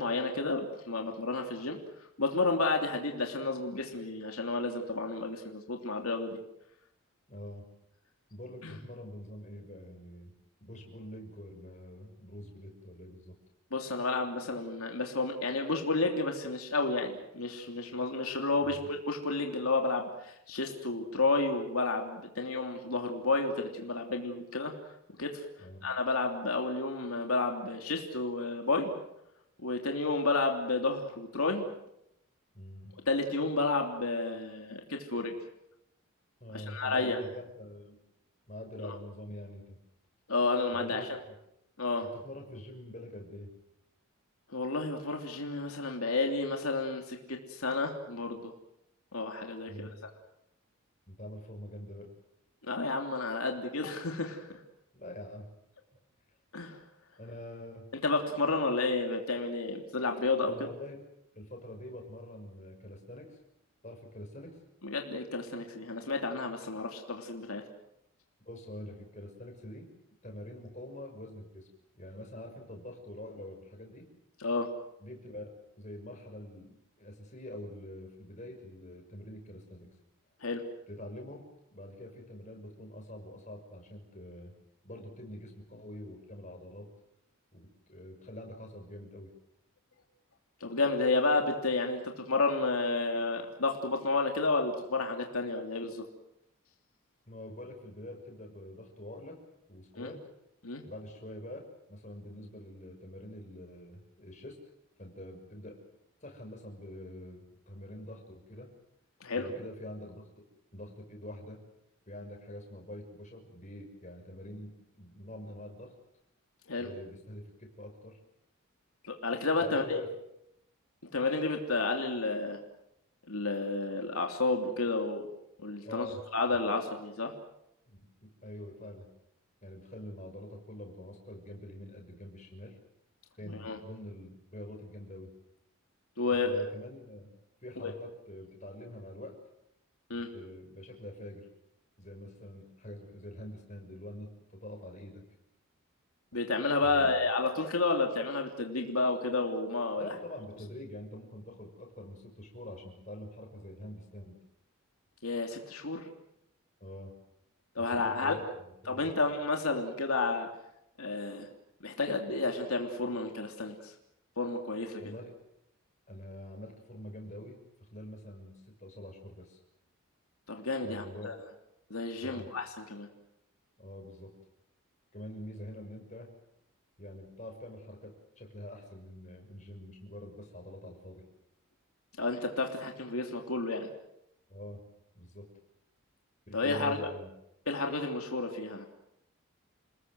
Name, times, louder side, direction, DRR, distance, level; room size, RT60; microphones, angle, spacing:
voice 1, 0.0-1.8 2.2-6.4 8.6-8.8 13.7-24.7 25.2-25.4 25.8-28.9 29.6-31.7 33.1-35.4 36.5-37.2 38.8-38.9 40.3-41.2 41.8-42.0 44.5-48.5 49.1-49.9 52.6-54.5 56.5-56.8 58.0-60.7 64.8-67.6 74.4-74.7 80.4-80.6 90.6-96.1 100.0-100.1 100.6-100.8 109.2-109.5 116.7-116.9 119.0-120.0 121.1-122.6 123.3-125.2 125.6-126.0 126.3-127.3 133.4-133.8 136.2-136.5 137.8-137.9 140.1-140.3 146.3-150.1 155.2-156.1 157.7-158.4 158.9-160.5 161.0-161.5 161.8-163.9 164.4-165.1 170.5-171.3 171.9-173.1 182.2-183.9 186.5-187.1 187.7-188.9, left 3 dB, 85° left, 2 dB, 3.1 m, -31 dB
voice 2, 7.3-7.6 8.3-10.3 10.6-13.3 18.6-18.9 25.6-25.9 32.5-32.9 36.4-38.0 38.5-39.8 40.7-41.3 42.0-43.5 49.7-50.1 51.1-52.1 54.9-55.5 57.2-57.9 60.5-61.0 61.3-63.4 63.8-64.6 68.4-69.9 70.2-71.7 71.9-74.0 75.0-75.5 75.8-79.9 80.9-81.4 81.7-84.5 84.8-86.9 87.5-89.3 97.3-99.4 99.7-100.2 100.9-104.6 105.0-105.8 106.2-108.7 109.3-110.3 110.7-111.6 112.1-115.9 116.8-118.2 119.6-120.1 125.8-126.2 126.5-126.6 127.8-129.1 129.6-132.8 133.4-135.3 136.4-137.3 137.6-139.3 140.1-141.5 142.0-145.2 146.8-147.2 150.0-154.4 156.8-157.1 157.9-159.1 165.0-165.4 166.1-169.6 170.8-171.3 172.2-172.5 173.8-174.3 175.1-176.3 177.0-181.2 184.5-184.8 185.1-185.5 186.5-187.3, left 1 dB, 35° left, 2 dB, 6.2 m, -45 dB
29.5 x 20.0 x 7.9 m, 0.82 s
head